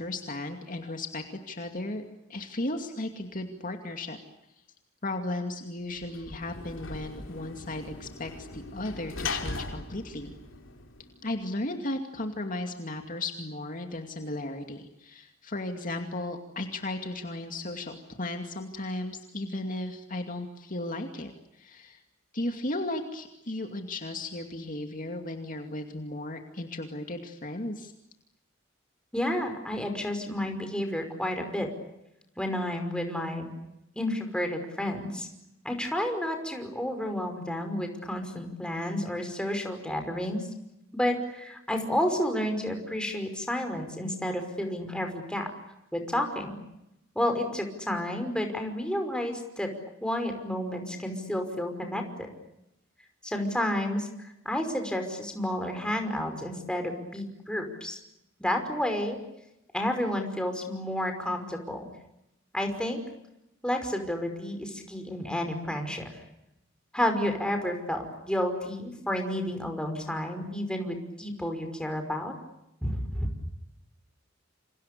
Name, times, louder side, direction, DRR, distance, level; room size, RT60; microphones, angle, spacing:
voice 1, 0.0-2.0 2.3-4.2 5.0-10.3 11.2-22.0 22.3-27.9, left 2 dB, 45° left, 5 dB, 2.5 m, -35 dB
Sliding door / Slam, 5.9-11.3, left 3 dB, 75° left, 3.2 m, -39 dB
voice 2, 29.1-31.7 32.4-33.5 34.0-35.3 35.6-40.4 40.9-45.5 45.9-46.6 47.2-49.7 50.0-52.0 53.2-58.0 58.4-59.2 59.7-61.9 62.5-63.0 63.6-66.2 66.9-72.3 72.8-73.3, left 1 dB, 5° left, 4 dB, 5.4 m, -31 dB
29.0 x 28.0 x 6.9 m, 0.87 s
head